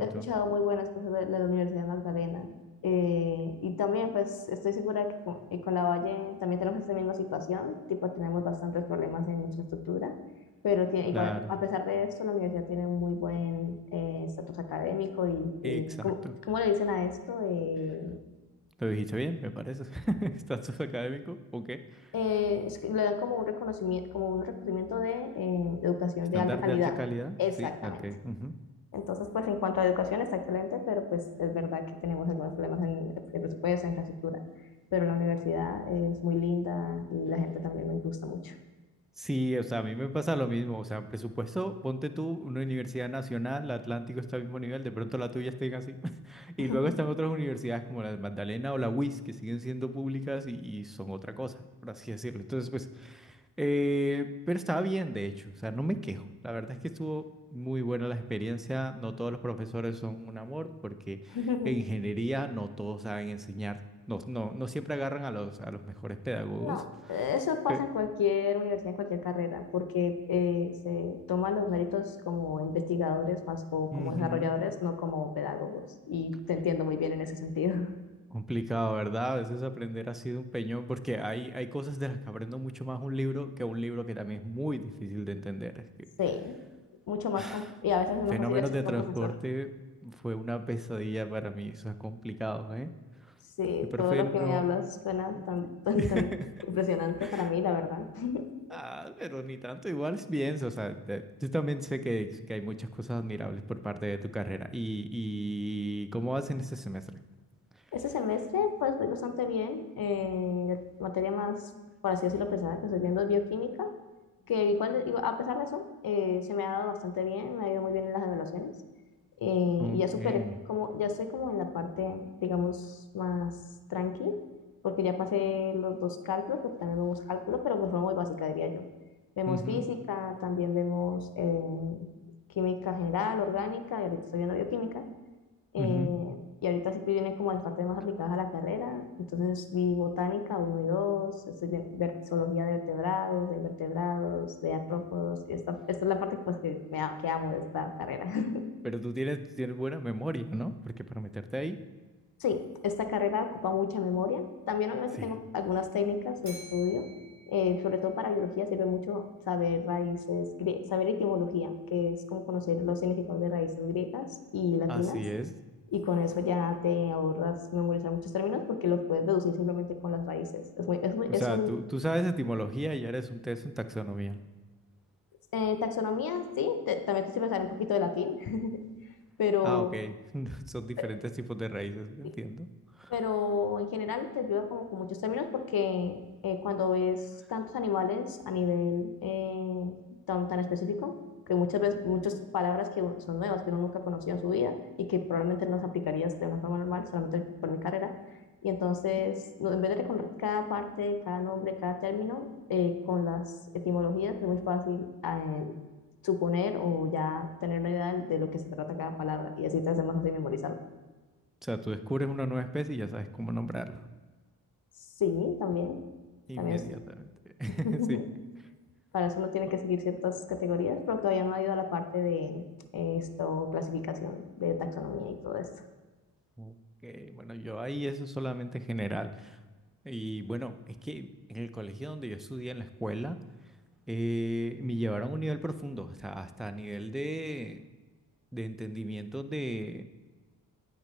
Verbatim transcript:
He escuchado muy buenas cosas de la Universidad Magdalena. Eh, y también pues estoy segura que con, y con la Valle también tenemos esa misma situación, tipo tenemos bastantes problemas en infraestructura, pero tiene, igual, Claro, a pesar de esto la universidad tiene un muy buen eh, estatus académico y, y ¿cómo, exacto. cómo le dicen a esto? Eh, Lo dijiste bien, me parece. ¿Estatus académico? ¿O qué? Eh, es que le dan como un reconocimiento, como un reconocimiento de eh, educación de alta ¿Estándar de alta calidad. calidad? Sí, ok. Exactamente. Ujú. Entonces, pues en cuanto a educación está excelente, pero pues es verdad que tenemos algunos problemas en el presupuesto, en infraestructura. Pero la universidad es muy linda y la gente también me gusta mucho. Sí, o sea, a mí me pasa lo mismo. O sea, presupuesto, ponte tú una universidad nacional, la Atlántico está al mismo nivel, de pronto la tuya esté así. Y luego están otras universidades como la de Magdalena o la U I S, que siguen siendo públicas y, y son otra cosa, por así decirlo. Entonces, pues, eh, pero estaba bien, de hecho. O sea, no me quejo. La verdad es que estuvo muy buena la experiencia. No todos los profesores son un amor, porque en ingeniería no todos saben enseñar. No, no, no siempre agarran a los, a los mejores pedagogos. No, eso pasa en Pe- cualquier universidad, en cualquier carrera, porque eh, se toman los méritos como investigadores más o como Ujú. desarrolladores, no como pedagogos. Y te entiendo muy bien en ese sentido. Complicado, ¿verdad? A veces aprender ha sido un peñón porque hay, hay cosas de las que aprendo mucho más un libro que un libro que también es muy difícil de entender. Es que Sí, mucho más, com- y a veces es más fácil fenómenos de como profesor. transporte fue una pesadilla para mí, eso es complicado, ¿eh? El Sí, todo profe lo que me no... hablas suena tan, tan, tan impresionante para mí, la verdad. Ah, pero ni tanto, igual es bien, o sea, de- yo también sé que, que hay muchas cosas admirables por parte de tu carrera. ¿Y, y cómo vas en este semestre? Este semestre, pues, voy bastante bien. Eh, materia más, por así decirlo, pesada, que estoy viendo es bioquímica, que igual, igual- a pesar de eso, eh, se me ha dado bastante bien, me ha ido muy bien en las evaluaciones. Eh, y ya Ok. superé, como, ya estoy como en la parte, digamos, más tranqui, porque ya pasé los dos cálculos, porque también vemos cálculo, pero pues forma muy básica, diría yo. Vemos Ujú. física, también vemos eh, química general, orgánica, y ahorita estoy viendo bioquímica. Ujú. Eh, y ahorita sí que viene como las partes más aplicadas a la carrera. Entonces vi botánica uno y dos, estoy de ver- zoología de vertebrados, de vertebrados, de artrópodos. Y esta, esta es la parte pues, que, me, a- que amo de esta carrera. Pero tú tienes, tienes buena memoria, ¿no? Porque para meterte ahí, Sí, esta carrera ocupa mucha memoria. También obviamente sí. tengo algunas técnicas de estudio. Eh, sobre todo para biología sirve mucho saber raíces, grie- saber etimología, que es como conocer los significados de raíces griegas y Así latinas. es. Y con eso ya te ahorras memorizar muchos términos porque los puedes deducir simplemente con las raíces. Es, muy, es, muy- O es sea, tú, tú un, sabes etimología y ya eres un test en taxonomía. eh, taxonomía, sí, te- también te sirve saber un poquito de latín, Ah, ok. pero Son diferentes tipos de raíces, entiendo. pero en general te ayuda como con muchos términos porque eh, cuando ves tantos animales a nivel eh, tan, tan específico, que muchas veces, muchas palabras que son nuevas, que uno nunca conoció en su vida y que probablemente no las aplicarías de una forma normal solamente por mi carrera. Y entonces, no, en vez de reconocer cada parte, cada nombre, cada término, eh, con las etimologías es muy fácil eh, suponer o ya tener una idea de lo que se trata cada palabra y así te hace más fácil memorizarlo. O sea, tú descubres una nueva especie y ya sabes cómo nombrarla. Sí, también. También. Inmediatamente. Sí. Para eso uno tiene que seguir ciertas categorías, pero todavía no ha ido a la parte de eh, esto, clasificación, de taxonomía y todo esto. Ok, bueno, yo ahí eso solamente en general. Y bueno, es que en el colegio donde yo estudié, en la escuela, eh, me llevaron a un nivel profundo, o sea, hasta a nivel de, de entendimiento de,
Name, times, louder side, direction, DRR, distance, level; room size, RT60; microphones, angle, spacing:
voice 1, 0.0-2.6 2.8-10.1 10.6-18.2 22.1-26.9 27.4-28.0 28.9-34.4 34.9-38.5 46.7-46.8 61.3-61.8 66.6-66.8 67.1-77.9 86.2-86.6 87.1-89.3 93.6-96.3 96.7-98.8 107.9-111.7 112.0-113.9 114.5-118.7 119.4-123.6 123.9-124.4 124.8-128.9 129.4-132.1 132.6-135.1 135.7-148.7 152.4-157.1 157.5-165.2 165.9-171.7 175.5-178.8 179.4-179.9 181.0-181.1 182.2-182.3 183.1-189.9 190.3-191.2 191.5-198.1 198.6-205.8 206.2-210.8 215.2-216.0 216.5-216.9 217.7-218.2 219.1-222.6 222.9-225.7, left 7 dB, 50° left, 9 dB, 0.7 m, -31 dB
voice 2, 11.1-11.5 15.6-16.3 18.8-22.1 26.3-28.5 39.2-57.2 57.5-61.4 61.6-63.8 64.1-66.8 67.1-67.3 67.7-67.8 73.9-74.5 78.3-85.8 87.4-87.7 88.3-89.7 90.0-92.9 93.9-94.6 95.3-96.3 97.2-97.5 98.7-107.0 119.8-120.5 129.5-129.9 135.8-136.1 148.8-151.8 155.2-155.4 164.9-165.5 171.3-174.4 179.6-182.7 183.0-183.1 211.6-214.1 216.5-217.3 217.6-218.2 226.6-226.8 227.0-229.6 230.0-233.4 234.1-237.8 238.5-240.0, right 1 dB, ahead, 10 dB, 0.4 m, -34 dB
Bell, 156.4-158.6, right 1 dB, 40° right, 2.0 m, -51 dB
8.9 x 4.5 x 3.1 m, 1.2 s
supercardioid pair, 40°, 45 cm